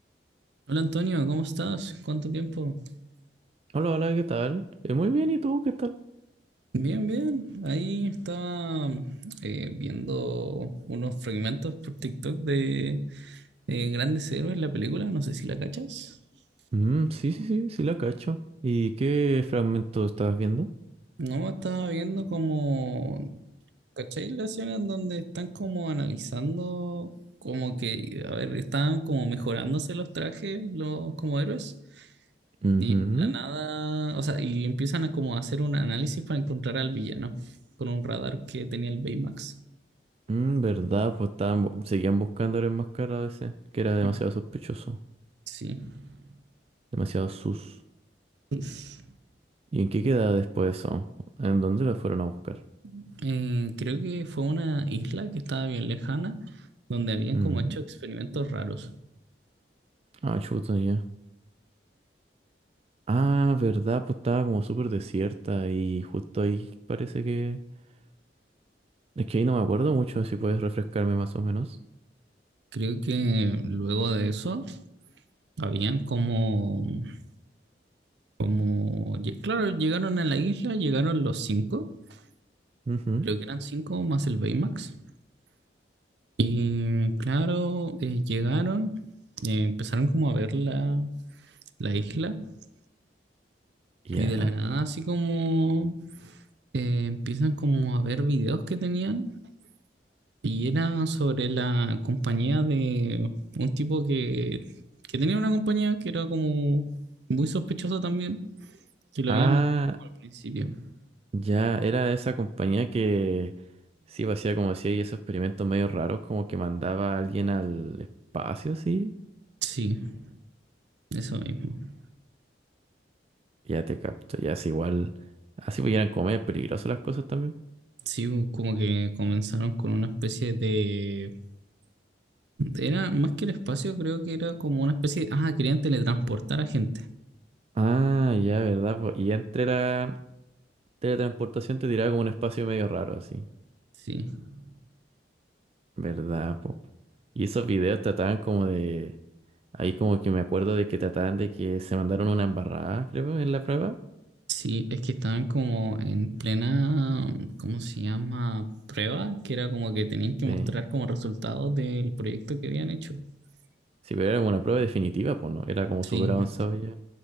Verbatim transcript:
Hola Antonio, ¿cómo estás? ¿Cuánto tiempo? Hola, hola, ¿qué tal? Eh, muy bien, ¿y tú qué tal? Bien, bien. Ahí estaba eh, viendo unos fragmentos por TikTok de eh, Grandes Héroes, la película, no sé si la cachas. Mm, sí, sí, sí, sí la cacho. ¿Y qué fragmento estabas viendo? No, estaba viendo como, ¿cachai? La escena en donde están como analizando, como que, a ver, estaban como mejorándose los trajes, los como héroes. Y de la Ujú. nada, o sea, y empiezan a como hacer un análisis para encontrar al villano con un radar que tenía el Baymax. Mm, verdad, pues estaban, bu- seguían buscando el enmascarado ese, que era demasiado sospechoso, Sí. demasiado sus. Uf. ¿Y en qué queda después eso? ¿En dónde lo fueron a buscar? Eh, creo que fue una isla que estaba bien lejana, donde habían como hecho Mm. experimentos raros. Ah, chuta, ya. Ah, verdad, pues estaba como súper desierta y justo ahí parece que... Es que ahí no me acuerdo mucho, si puedes refrescarme más o menos. Creo que luego de eso, habían como, como, lle- claro, llegaron a la isla, llegaron los cinco, creo que Ujú. eran cinco más el Baymax. Y claro, eh, llegaron, eh, empezaron como a ver la, la isla y de la Ya. nada así como eh, empiezan como a ver videos que tenían y era sobre la compañía de un tipo que, que tenía una compañía que era como muy sospechoso también, que lo habían matado como al Ah, principio. ya era esa compañía que sí pues, hacía como si hay esos experimentos medio raros, como que mandaba a alguien al espacio, sí. Sí, eso mismo. Ya te capto, ya es igual. Así pues eran como medio peligrosas las cosas también. Sí, como que comenzaron con una especie de... Era más que el espacio, creo que era como una especie de... Ah, querían teletransportar a gente. Ah, ya, ¿verdad? Pues, y entre la teletransportación te tiraba como un espacio medio raro, así. Sí. ¿Verdad, po? Y esos videos trataban como de... Ahí como que me acuerdo de que trataban de que se mandaron una embarrada, creo, en la prueba. Sí, es que estaban como en plena, ¿cómo se llama? Prueba, que era como que tenían que Sí. mostrar como resultados del proyecto que habían hecho. Sí, pero era como una prueba definitiva, pues no, era como súper Sí, avanzado ya.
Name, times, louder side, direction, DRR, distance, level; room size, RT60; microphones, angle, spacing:
voice 1, 0.7-2.9 6.7-13.4 13.7-16.2 21.2-23.4 24.0-27.1 27.4-32.1 32.8-37.4 37.8-39.5 44.0-44.1 45.5-46.0 48.5-49.0 52.9-56.5 56.9-58.9 72.7-74.8 75.6-77.2 78.4-81.9 83.2-85.0 86.4-89.0 89.4-91.1 91.8-92.4 94.1-96.3 96.7-99.4 100.4-104.6 105.1-106.9 107.3-108.5 109.1-109.6 110.2-110.9 119.6-120.3 121.1-121.9 128.1-131.3 132.6-137.1 144.0-144.6 154.5-163.2 166.1-166.5, right 2 dB, 75° right, 12 dB, 0.6 m, -29 dB
voice 2, 3.7-5.9 16.7-18.4 18.6-20.7 32.6-33.3 40.3-45.0 46.9-47.7 49.7-51.0 51.4-52.6 57.3-57.8 60.2-61.0 63.1-67.6 69.2-71.8 82.9-83.3 94.1-94.5 109.3-110.0 111.3-113.5 114.1-118.1 118.3-119.1 123.7-125.1 125.6-127.5 137.8-140.2 141.0-143.5 146.0-146.7 147.4-149.1 149.7-153.9 160.5-160.7 164.0-167.0, right 3 dB, 35° right, 10 dB, 0.3 m, -27 dB
11.0 x 6.8 x 3.6 m, 0.88 s
head